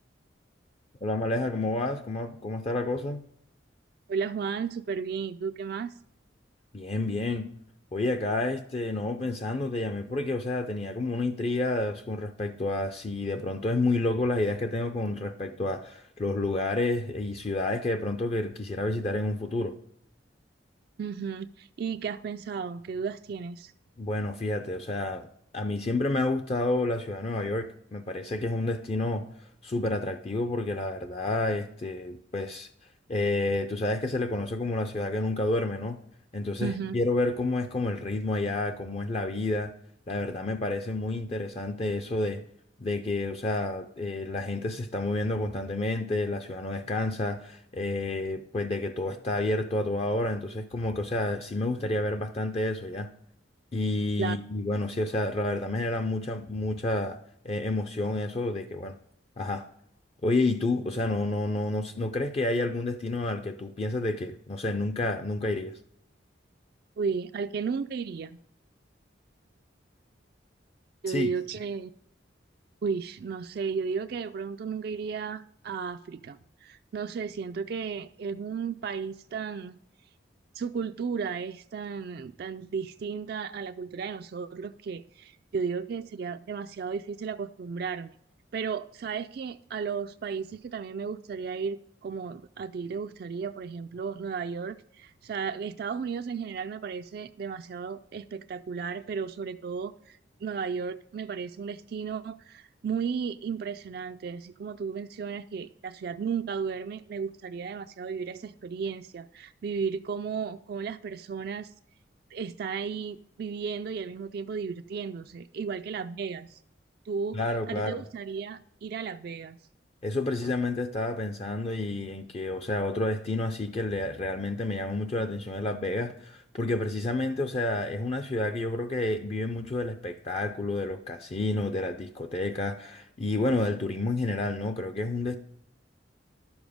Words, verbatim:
Hola Maleja, ¿cómo vas? ¿Cómo, cómo está la cosa? Hola Juan, súper bien. ¿Y tú qué más? Bien, bien. Oye, acá, este, no, pensando, te llamé porque, o sea, tenía como una intriga con respecto a si de pronto es muy loco las ideas que tengo con respecto a los lugares y ciudades que de pronto que quisiera visitar en un futuro. Ujú. ¿Y qué has pensado? ¿Qué dudas tienes? Bueno, fíjate, o sea, a mí siempre me ha gustado la ciudad de Nueva York. Me parece que es un destino súper atractivo porque la verdad, este, pues, eh, tú sabes que se le conoce como la ciudad que nunca duerme, ¿no? Entonces Ujú. quiero ver cómo es como el ritmo allá, cómo es la vida. La verdad me parece muy interesante eso de, de que, o sea, eh, la gente se está moviendo constantemente, la ciudad no descansa, eh, pues de que todo está abierto a toda hora. Entonces como que, o sea, sí me gustaría ver bastante eso ya. Y, Claro. y bueno, sí, o sea, la verdad me genera mucha, mucha eh, emoción eso de que, bueno, ajá. Oye, ¿y tú? O sea, no, no, no, no, ¿no crees que hay algún destino al que tú piensas de que, no sé, nunca, nunca irías? Uy, al que nunca iría. Yo Sí, digo que, uy, no sé, yo digo que de pronto nunca iría a África. No sé, siento que es un país tan, su cultura es tan, tan distinta a la cultura de nosotros que yo digo que sería demasiado difícil acostumbrarme. Pero, ¿sabes que a los países que también me gustaría ir, como a ti te gustaría, por ejemplo, Nueva York? O sea, Estados Unidos en general me parece demasiado espectacular, pero sobre todo Nueva York me parece un destino muy impresionante. Así como tú mencionas que la ciudad nunca duerme, me gustaría demasiado vivir esa experiencia, vivir cómo, cómo las personas están ahí viviendo y al mismo tiempo divirtiéndose, igual que Las Vegas. ¿Tú, claro, a ti te claro. gustaría ir a Las Vegas? Eso precisamente estaba pensando y en que, o sea, otro destino así que le- realmente me llama mucho la atención es Las Vegas, porque precisamente, o sea, es una ciudad que yo creo que vive mucho del espectáculo, de los casinos, de las discotecas y bueno, del turismo en general, ¿no? Creo que es un destino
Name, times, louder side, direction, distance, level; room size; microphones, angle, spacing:
voice 1, 1.0-3.2 6.7-7.5 7.9-19.7 24.0-25.3 25.5-32.7 33.1-36.0 36.3-39.7 40.1-42.4 42.8-53.1 53.7-57.2 57.4-59.0 59.4-59.7 60.2-65.8 71.1-71.3 117.3-118.0 120.0-135.4, left 2 dB, 35° left, 0.4 m, -29 dB
voice 2, 4.1-6.0 21.0-23.7 36.6-37.0 54.2-54.4 67.0-68.4 71.0-71.9 72.8-79.8 80.5-88.1 88.5-111.7 112.3-116.6 117.0-117.4 117.7-119.6, right 6 dB, 55° right, 0.3 m, -34 dB
11.0 x 7.1 x 5.0 m
head